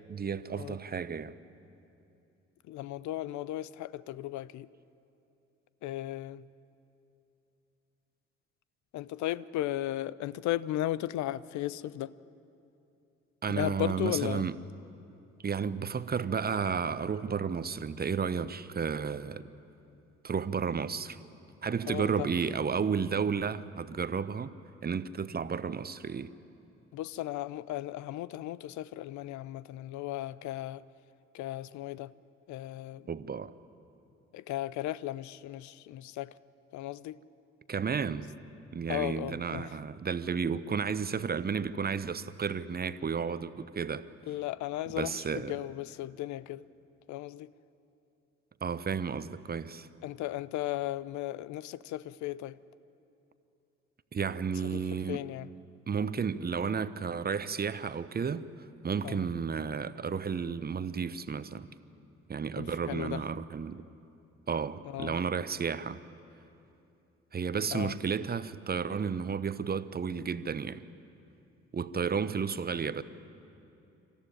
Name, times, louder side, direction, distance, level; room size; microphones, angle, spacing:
voice 1, 0.1-1.3 13.4-14.5 15.4-19.5 20.2-21.2 21.6-24.5 24.8-26.3 33.1-33.5 37.7-38.3 38.7-44.1 45.0-45.6 48.6-49.9 54.1-55.2 55.9-58.4 58.8-61.7 62.3-63.9 64.5-66.0 67.3-70.8 71.7-73.0, right 6 dB, 25° right, 0.9 m, -32 dB
voice 2, 2.7-4.7 5.8-6.5 8.9-12.1 13.5-14.5 21.9-22.3 26.9-30.8 31.3-32.1 32.5-33.1 34.3-36.3 36.7-37.2 38.9-39.8 44.3-46.7 47.1-47.5 50.0-52.6 54.7-55.5 59.0-59.2 62.6-63.2 64.9-65.2 67.7-68.0, left 14 dB, 55° left, 0.6 m, -36 dB
27.0 x 14.5 x 10.0 m
figure-of-eight pair, 45°, 35 cm